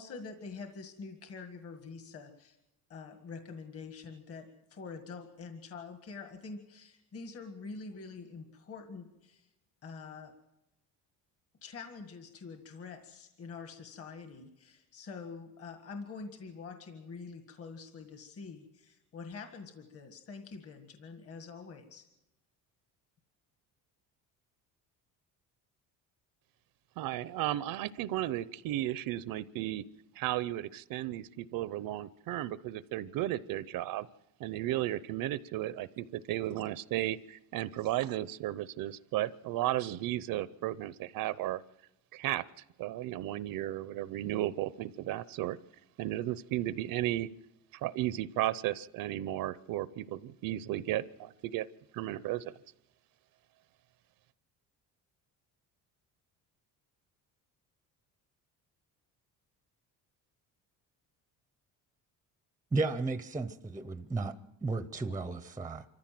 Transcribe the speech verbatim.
Also that they have this new caregiver visa uh, recommendation that for adult and child care. I think these are really, really important uh, challenges to address in our society. So uh, I'm going to be watching really closely to see what happens with this. Thank you, Benjamin, as always. Hi. Um, I think one of the key issues might be how you would extend these people over long term, because if they're good at their job and they really are committed to it, I think that they would want to stay and provide those services. But a lot of the visa programs they have are capped, uh, you know, one year or whatever, renewable, things of that sort. And there doesn't seem to be any pro easy process anymore for people to easily get uh, to get permanent residence. Yeah, it makes sense that it would not work too well if uh,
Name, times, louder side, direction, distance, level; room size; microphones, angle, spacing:
voice 1, 0.0-2.6 2.9-9.5 9.8-10.3 11.6-22.1, left 4 dB, 40° left, 1.8 m, -46 dB
voice 2, 27.0-29.8 30.1-34.1 34.4-41.6 42.1-42.4 42.8-45.6 46.0-47.3 47.7-51.7 51.9-52.5, right 14 dB, 70° right, 0.7 m, -34 dB
voice 3, 62.7-64.4 64.6-65.8, right 3 dB, 10° right, 0.6 m, -34 dB
26.0 x 14.5 x 7.6 m
cardioid pair, 140°, 35 cm